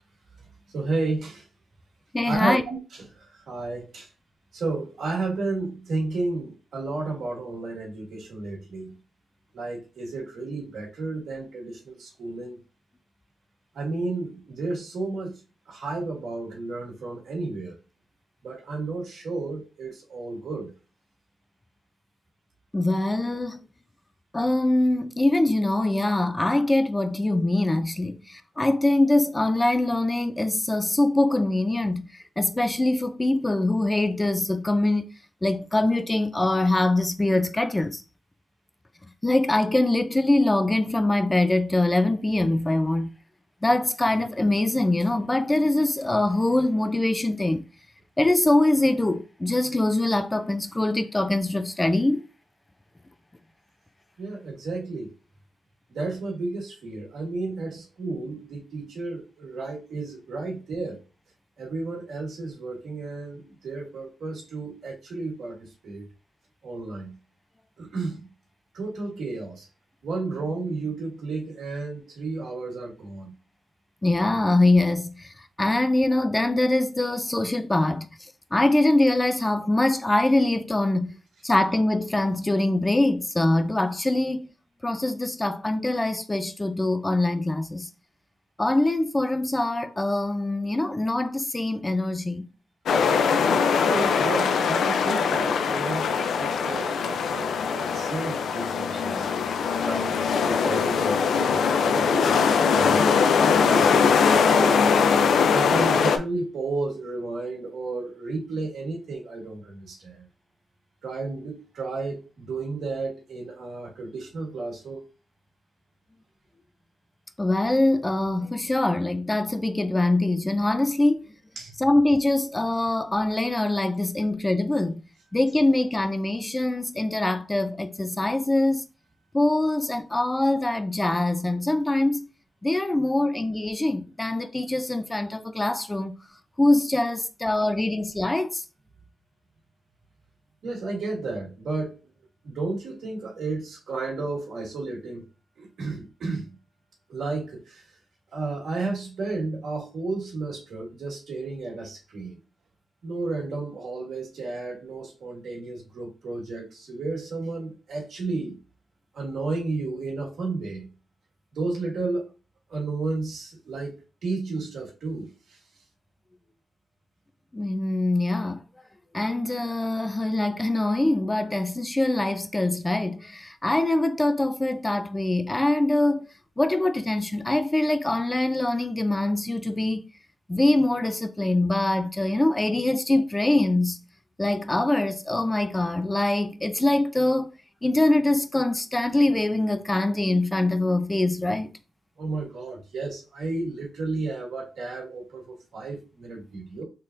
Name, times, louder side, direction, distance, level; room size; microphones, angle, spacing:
voice 1, 0.7-1.5 2.2-4.1 4.5-8.9 9.5-12.6 13.7-15.4 15.7-17.8 18.4-20.7 54.2-55.1 55.9-61.0 61.6-66.1 66.6-67.2 67.8-68.2 68.7-69.7 70.0-73.3 93.5-99.2 99.8-103.2 103.6-104.9 105.5-110.3 111.0-115.0 121.6-121.7 140.6-142.0 142.4-145.3 145.6-146.5 147.1-147.8 148.3-152.4 153.0-158.6 159.1-160.9 161.6-162.3 162.7-165.6 192.2-196.8, right 3 dB, 75° right, 1.8 m, -32 dB
voice 2, 2.1-2.6 22.7-23.6 24.3-32.1 32.4-35.0 35.4-38.0 39.2-43.1 43.6-47.6 48.2-52.2 74.0-75.2 75.6-78.1 78.5-81.1 81.4-84.5 84.8-87.9 88.6-92.4 117.4-121.3 121.8-125.0 125.3-128.8 129.3-132.2 132.6-136.1 136.6-138.6 167.5-168.6 169.1-176.3 176.6-180.0 180.5-184.0 184.4-187.5 187.8-191.7, left 2 dB, 20° left, 0.4 m, -23 dB
sound 1, 92.9-106.2, left 6 dB, 80° left, 0.4 m, -21 dB
4.2 x 3.6 x 2.6 m
cardioid pair, 75°, 0 cm